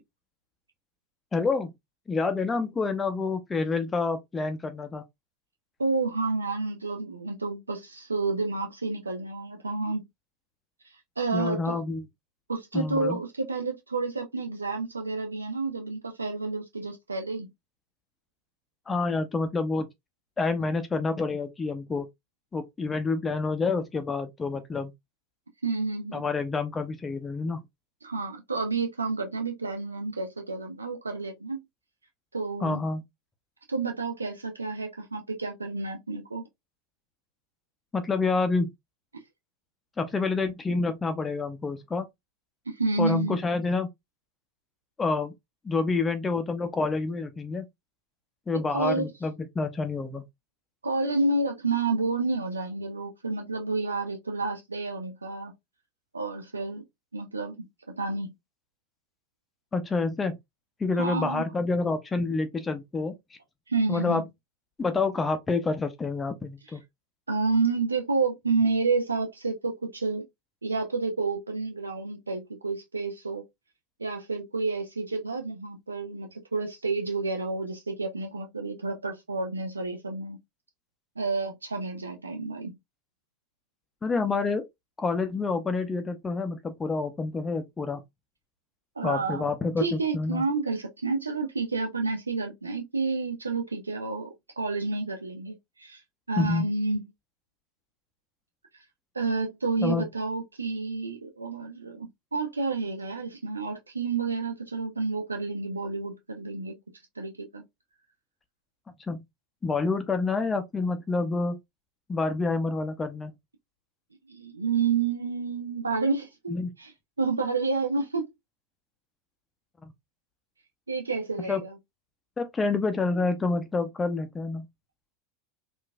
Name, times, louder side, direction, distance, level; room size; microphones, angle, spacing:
voice 1, 1.3-1.7 2.1-5.0 11.3-12.0 12.7-13.2 18.9-19.9 20.4-22.1 22.5-24.9 26.1-27.6 32.6-33.0 37.9-38.7 40.0-42.1 43.0-43.9 45.0-45.3 45.6-47.7 48.5-50.2 59.7-60.4 60.8-63.1 63.9-64.2 64.8-66.8 84.0-84.6 85.0-88.0 89.0-90.4 96.4-96.6 99.8-100.1 109.1-109.2 109.6-111.6 112.1-113.3 116.5-116.7 121.5-121.6 122.4-124.7, left 3 dB, 15° left, 0.5 m, -28 dB
voice 2, 5.8-10.0 10.8-11.8 12.5-17.5 25.6-26.2 28.0-31.6 32.3-32.8 33.7-36.4 42.7-43.4 48.7-49.1 50.8-55.5 56.1-56.8 57.1-57.7 58.0-58.3 61.0-61.4 63.7-64.2 67.3-70.2 70.6-73.4 74.0-80.4 81.2-82.7 89.0-89.5 89.8-96.0 96.3-97.0 99.1-106.8 107.2-107.6 114.3-116.9 117.2-118.3 120.9-121.7, right 3 dB, 80° right, 0.5 m, -30 dB
3.8 x 2.4 x 2.2 m
figure-of-eight pair, 85°, 0 cm